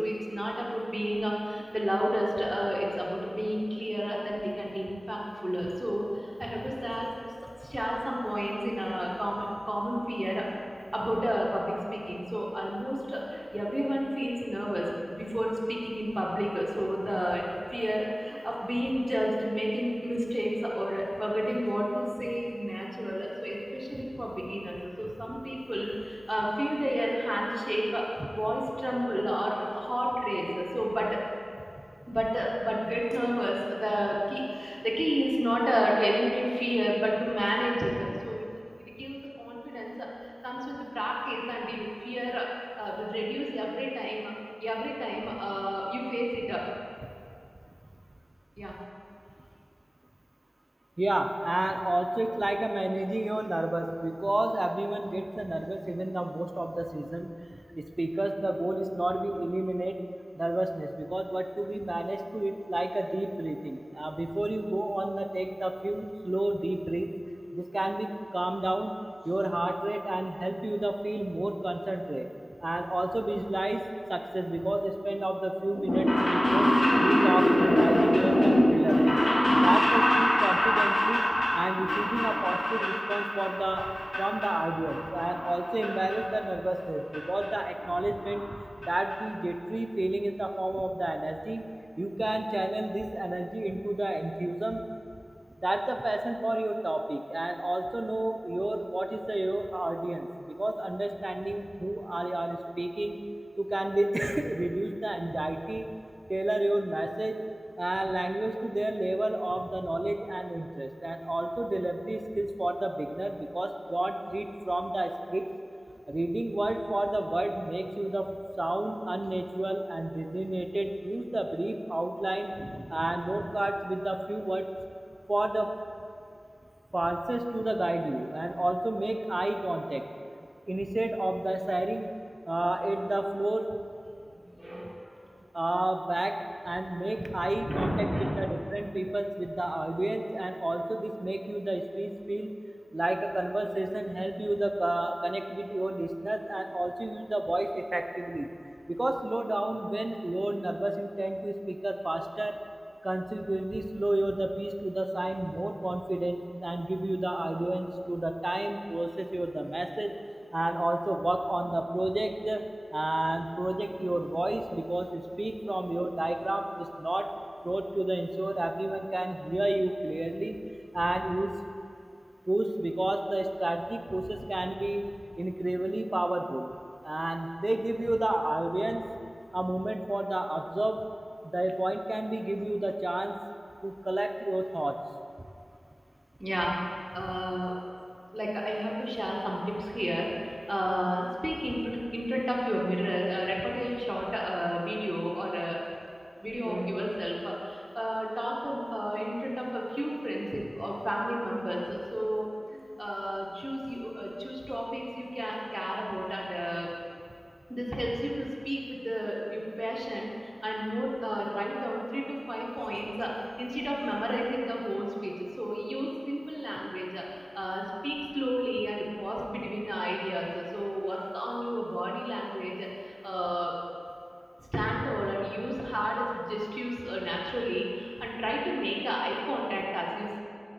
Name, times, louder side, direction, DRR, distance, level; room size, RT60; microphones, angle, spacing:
voice 1, 0.0-7.1 7.6-10.7 10.9-31.2 32.1-38.5 38.8-40.1 40.4-42.5 42.8-44.3 44.6-46.7 48.6-48.7 122.5-122.8 134.2-135.0 137.3-137.4 137.6-138.4 162.9-163.1 163.9-164.0 174.3-174.4 186.4-186.8 187.1-187.8 188.3-195.8 196.4-206.9 207.7-223.8 224.7-230.4, equal, 25° right, -4 dB, 1.3 m, -31 dB
voice 2, 51.0-57.3 57.7-60.0 60.3-67.1 67.5-68.9 69.2-72.3 72.6-76.7 77.0-79.2 79.6-81.2 81.5-83.9 84.2-88.4 88.8-91.7 92.0-94.8 95.6-100.3 100.6-103.2 103.6-105.9 106.3-107.4 107.8-115.5 116.1-118.3 118.6-122.5 122.9-124.7 125.3-125.7 126.9-130.0 130.7-132.1 132.5-133.7 135.5-136.4 136.6-138.1 138.4-142.5 142.9-148.5 148.9-152.6 153.0-160.1 160.5-162.6 162.9-167.3 167.6-170.6 170.9-171.5 172.5-175.0 175.4-176.7 177.0-179.0 179.5-181.0 181.5-183.3 183.8-185.0, right 1 dB, 50° right, 6 dB, 0.5 m, -30 dB
sound 1, 75.7-83.5 83.8-84.5 84.8-85.9 86.1-86.2 87.1-87.2 87.4-87.5 87.8-87.9 88.2-88.4 88.8-88.9 89.1-89.2, equal, 80° left, 1.7 m, -24 dB
6.1 x 5.7 x 4.9 m, 2.4 s
wide cardioid pair, 40°, 0 cm